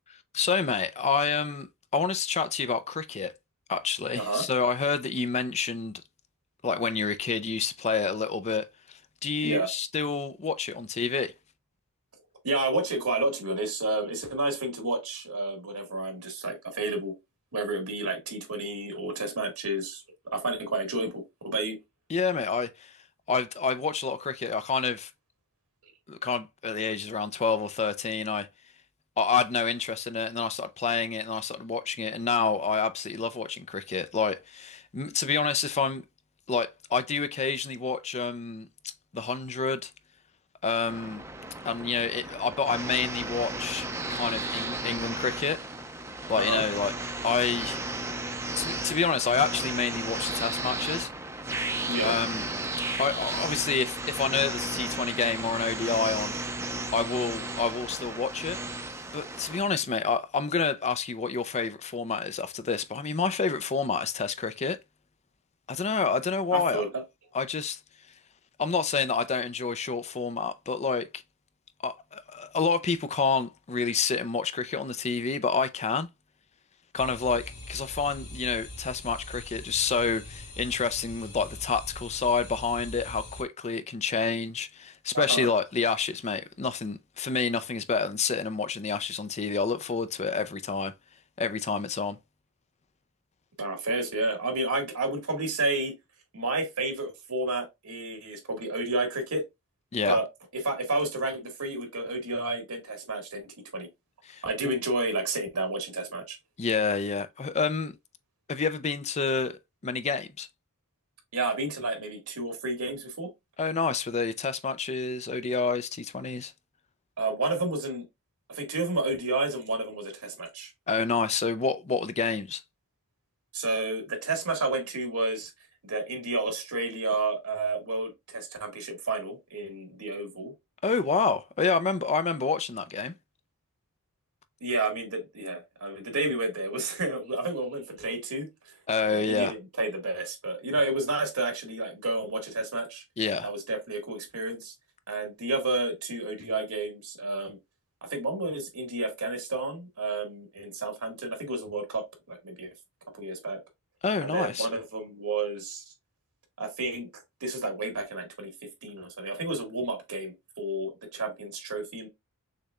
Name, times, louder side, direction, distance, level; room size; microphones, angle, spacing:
voice 1, 0.3-1.7 1.9-3.3 3.7-6.0 6.6-11.3 22.1-23.0 23.3-25.1 26.1-28.5 29.2-36.0 36.5-38.7 39.1-39.9 40.6-41.2 41.6-43.9 44.1-45.6 46.3-46.9 47.2-47.8 48.5-51.1 52.0-52.4 53.0-56.3 56.9-58.6 59.1-64.8 65.7-66.8 67.3-67.8 68.6-71.1 71.8-76.1 76.9-90.9 91.4-92.2 99.9-100.2 104.3-104.4 106.6-108.0 108.5-110.5 113.6-116.5 120.9-122.6 130.8-133.1 138.9-139.5 143.2-143.5 154.0-154.7, left 5 dB, 30° left, 0.5 m, -28 dB
voice 2, 4.1-4.4 9.4-9.7 12.4-17.1 17.5-21.1 21.4-21.8 46.4-46.6 51.9-52.2 66.5-67.0 85.1-85.5 93.6-95.9 96.3-99.4 100.1-100.3 100.5-103.4 103.7-103.9 104.4-106.4 111.3-113.3 117.2-118.1 118.5-120.7 123.5-125.5 125.8-130.5 134.6-138.7 139.0-143.0 143.4-144.7 145.1-147.6 148.0-152.7 153.2-153.6 154.2-155.8 156.6-158.5 158.8-162.1, right 2 dB, 80° right, 1.8 m, -30 dB
sound 1, 40.9-59.6, right 2 dB, 10° right, 0.6 m, -34 dB
sound 2, 77.0-83.4, left 1 dB, 85° left, 2.2 m, -43 dB
6.5 x 3.2 x 2.3 m
head